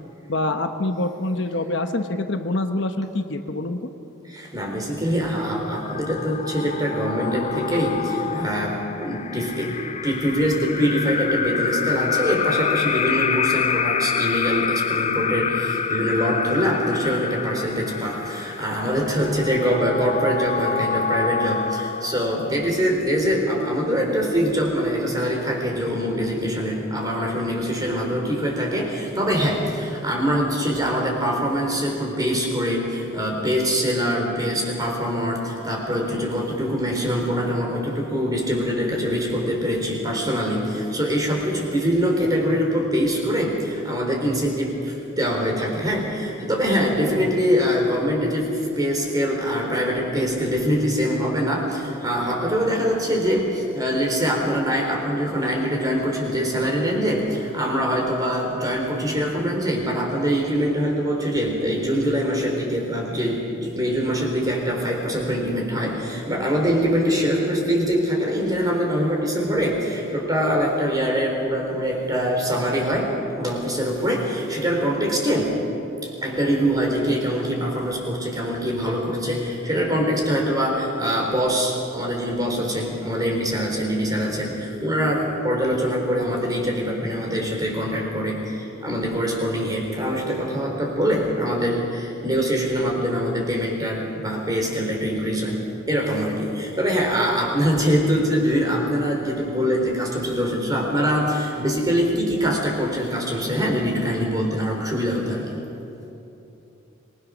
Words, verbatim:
বা আপনি বর্তমান যে জবে আছেন সেক্ষেত্রে বোনাসগুলো আসলে কি, কি একটু বলুন তো? না বেসিক্যালি আমাদের তো হচ্ছে যে একটা গভর্নমেন্টের থেকেই প্রিভিয়াস প্রিডিফাইড একটা বেতন স্কেল আছে, এর পাশাপাশি বিভিন্ন goods and products illegal export ইম্পোর্টের বিভিন্ন লট ধরলে আপনাদের সেভাবে একটা পার্সেন্টেজ পান। আর আমাদের তো হচ্ছে যে কর্পোরেট জব বা kind of private job, so that is a দেয়ার এ আমাদের একটা ফিক্সড জব, মানে একটা স্যালারি থাকে যে অমুক ডেজিগনেশনের, আবার অনেক সময় নেগোসিয়েশনের মাধ্যমে ঠিক হয়ে থাকে। তবে হ্যাঁ, আমরা হচ্ছে যে আমাদের পারফরমেন্সের উপর বেস করে বেস্ট সেলার, বেস্ট পারফর্মার, তারপর হচ্ছে যে কতটুকু ম্যাক্সিমাম প্রোডাক্ট আমরা কতটুকু ডিস্ট্রিবিউটরদের কাছে রিচ করতে পেরেছি পার্সোনালি, সো এই সব কিছু বিভিন্ন ক্যাটাগরির উপর বেস করে আমাদের ইনসেন্টিভ দেওয়া হয়ে থাকে। হ্যাঁ, তবে হ্যাঁ ডেফিনেটলি গভর্নমেন্টের যে পে স্কেল আর প্রাইভেটের পে স্কেল ডেফিনেটলি সেম হবে না। হয়তো দেখা যাচ্ছে যে লেটসে আপনারা নাই আপনারা যখন নাইনটিতে জয়েন করছেন যে স্যালারি রেঞ্জে, আমরা হয়তো বা জয়েন করছি সেরকম রেঞ্জে, বাট আপনাদের ইনক্রিমেন্ট হয়তো হচ্ছে যে এই জুন জুলাই মাসের দিকে বা যে মে জুন মাসের দিকে একটা ফাইভ পার্সেন্ট করে ইনক্রিমেন্ট হয়, বাট আমাদের ইনক্রিমেন্টের সেরকম ফিক্সড থাকে না। ইন জেনারেল আমাদের নভেম্বর ডিসেম্বরে টোটাল একটা ইয়ারের পুরোপুরি একটা সামারি হয় অফিসের উপরে, সেটার কনটেক্সটে একটা রিভিউ হয় যে কে কেমন কী পারফরমেন্স করছে, কেমন কী ভালো করছে, সেটার কনটেক্সটে হয়তো বা বস, আমাদের যিনি বস আছে, আমাদের এমডি স্যার আছে, ডিডি স্যার আছে, ওনারা পর্যালোচনা করে আমাদের এইচআর ডিপার্টমেন্ট আমাদের সাথে কন্ট্যাক্ট করে, আমাদের করেসপন্ডিং হেড আমার সাথে কথাবার্তা বলে আমাদের নেগোসিয়েশনের মাধ্যমে আমাদের পেমেন্টটা বা পে স্কেলটা একটু ইনক্রিজ হয়, এরকম আর কি। তবে হ্যাঁ, আপনারা যেহেতু আপনারা যেহেতু বললেন যে কাস্টমসে দোষেন, সো আপনারা বেসিক্যালি কী কী কাজটা করছেন কাস্টমসে, হ্যাঁ যদি একটু কাইন্ডলি বলতেন আরও সুবিধা হতো আর কি।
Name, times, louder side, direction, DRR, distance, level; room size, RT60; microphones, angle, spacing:
voice 1, 0.3-3.9 27.0-27.1, left 2 dB, 60° left, 7 dB, 1.0 m, -26 dB
voice 2, 4.2-75.6 76.0-105.6, equal, 20° right, 0 dB, 3.8 m, -23 dB
sound 1, 5.4-22.8, left 6 dB, 30° left, 0.4 m, -27 dB
26.0 x 21.0 x 6.3 m, 3.0 s
head